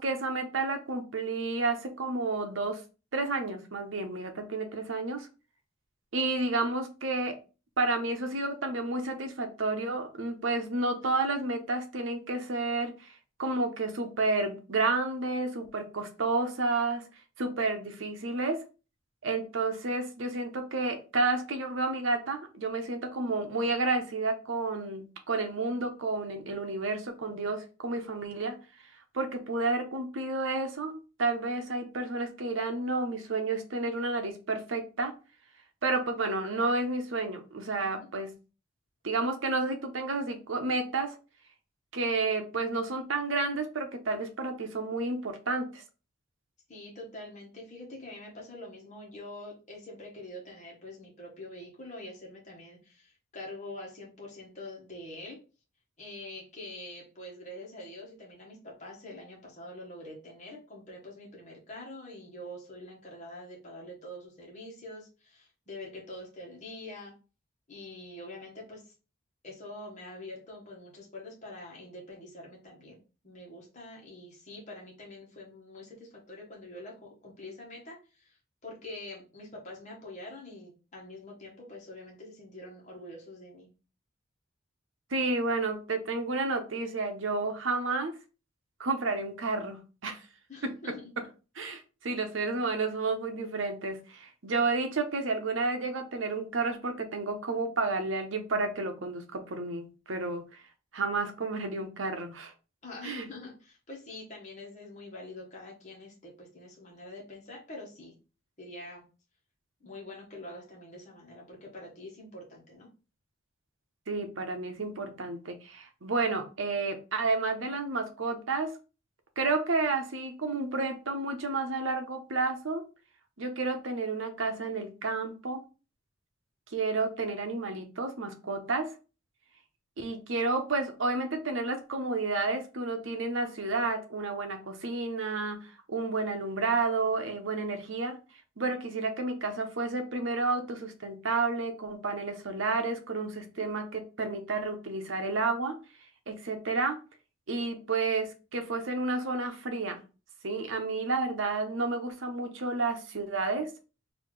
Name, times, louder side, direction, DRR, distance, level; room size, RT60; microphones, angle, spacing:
voice 1, 0.0-2.8 3.1-5.3 6.1-7.4 7.8-13.1 13.4-17.0 17.4-18.6 19.2-28.6 29.1-35.1 35.8-38.3 39.0-41.2 41.9-45.8 85.1-88.1 88.8-90.2 90.6-90.7 91.6-100.4 100.9-102.5 103.0-103.2 114.1-118.7 119.4-122.8 123.4-125.6 126.7-128.9 130.0-138.2 138.6-145.8 146.3-147.0 147.5-150.0 150.4-153.7, right 3 dB, 70° right, 5 dB, 0.8 m, -31 dB
voice 2, 46.7-55.4 56.0-67.1 67.7-68.9 69.4-78.4 78.6-83.7 90.5-91.1 102.8-108.1 108.6-109.0 109.8-112.9 143.6-143.7, left 1 dB, 35° left, -3 dB, 1.2 m, -45 dB
4.1 x 2.7 x 3.1 m, 0.33 s
head